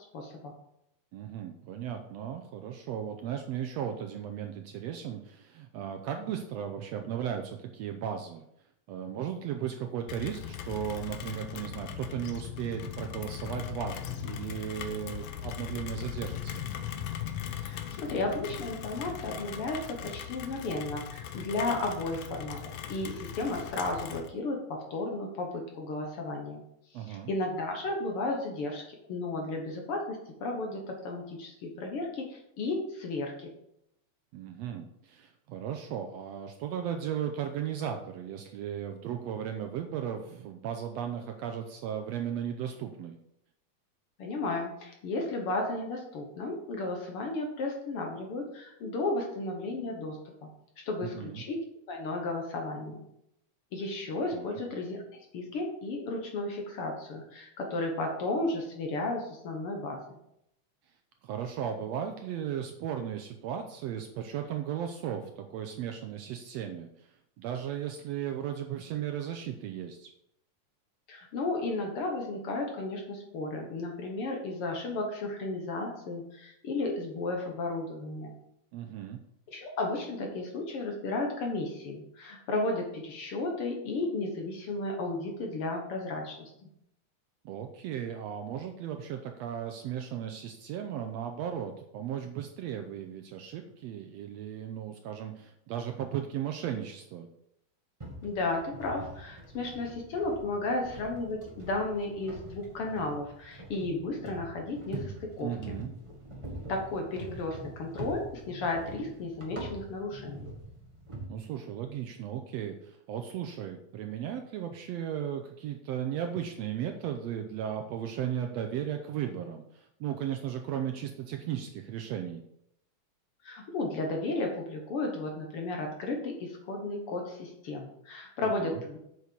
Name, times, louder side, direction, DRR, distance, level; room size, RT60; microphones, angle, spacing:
voice 1, 0.1-0.5 17.6-22.6 22.9-26.6 26.9-28.8 29.1-33.5 44.2-50.5 50.9-51.6 51.9-53.0 53.7-55.0 55.3-60.0 71.1-78.3 79.5-86.5 98.2-105.6 106.7-110.6 123.4-129.0, left 2 dB, 55° left, 2 dB, 1.8 m, -34 dB
voice 2, 1.1-8.5 8.9-16.5 26.9-27.3 34.3-43.2 51.0-51.4 54.3-54.6 61.2-70.1 78.7-79.2 87.4-97.3 105.4-105.9 111.3-122.4 128.4-128.8, right 9 dB, 80° right, 5 dB, 1.6 m, -36 dB
Rain, 10.1-24.3, left 10 dB, 75° left, 1.4 m, -39 dB
sound 1, 98.0-111.2, right 1 dB, 25° right, 0.7 m, -44 dB
8.2 x 6.6 x 4.6 m, 0.77 s
omnidirectional pair, 3.5 m